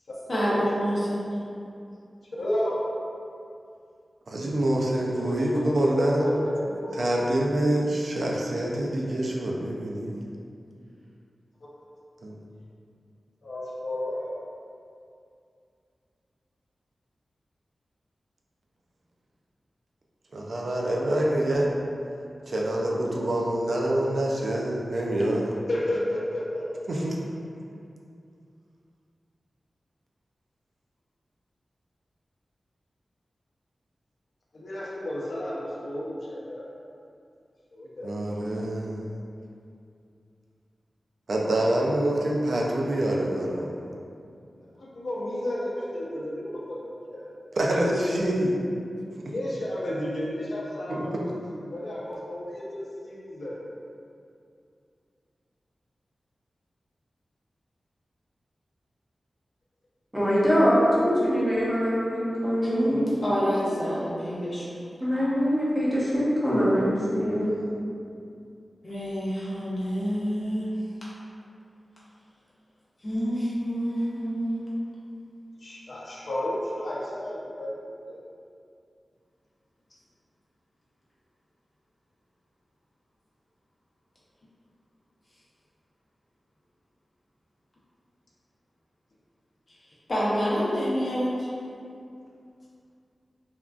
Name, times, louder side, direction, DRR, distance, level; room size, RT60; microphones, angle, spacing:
voice 1, 0.3-1.2 62.6-64.7 68.8-70.7 73.0-74.6 90.1-91.5, equal, 45° left, -9 dB, 0.8 m, -27 dB
voice 2, 2.4-2.8 5.1-6.9 11.6-11.7 13.4-14.4 25.7-26.6 34.5-36.6 37.7-38.1 44.8-46.8 47.1-47.3 49.2-51.2 51.6-53.5 75.6-77.8 78.1-78.2, left 1 dB, 70° left, -6 dB, 0.5 m, -32 dB
voice 3, 4.3-6.4 6.7-10.3 12.2-12.3 20.3-21.7 22.5-25.6 26.9-27.2 38.0-39.1 41.3-43.7 47.6-48.6 50.9-51.3, right 1 dB, 65° right, -2 dB, 0.3 m, -26 dB
voice 4, 60.1-63.1 65.0-67.5, equal, 10° right, -9 dB, 0.9 m, -23 dB
3.5 x 2.3 x 2.3 m, 2.4 s
wide cardioid pair, 100°, 0 cm